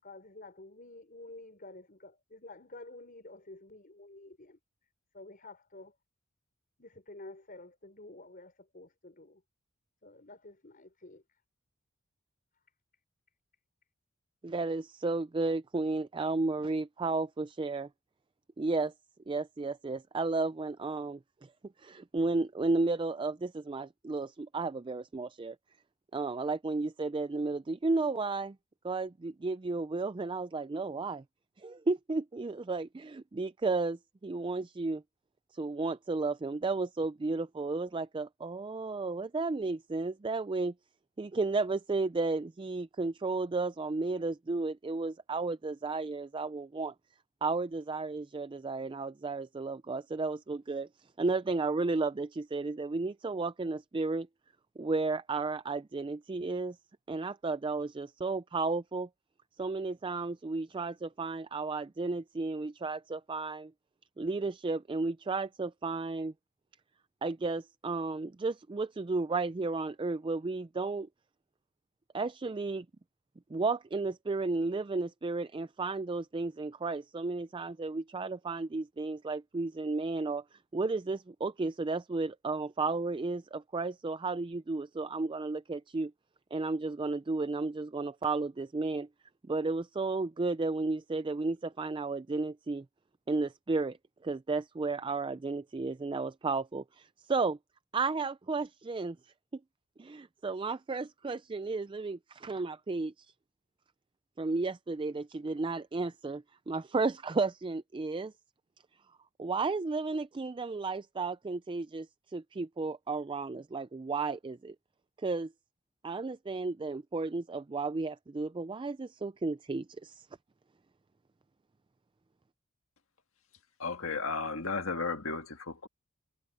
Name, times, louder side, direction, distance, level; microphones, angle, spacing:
voice 1, 0.0-4.6 5.1-5.9 6.8-9.4 10.0-11.2, left 2 dB, 40° left, 5.2 m, -50 dB
voice 2, 14.4-17.9 18.6-18.9 19.3-21.5 21.8-25.6 26.1-28.6 28.8-31.2 31.6-35.0 35.5-40.7 41.2-46.9 47.4-50.9 51.2-54.3 54.8-56.8 57.1-59.1 59.6-63.7 64.2-66.3 67.2-71.1 72.1-72.9 73.5-80.4 80.7-86.1 86.5-89.1 89.5-92.8 93.3-94.0 94.2-97.6 97.9-99.3 100.0-103.3 104.4-108.3 109.4-114.8 115.2-115.5 116.0-120.3, right 3 dB, 25° right, 0.4 m, -33 dB
voice 3, 123.8-125.9, left 4 dB, 65° left, 1.9 m, -34 dB
head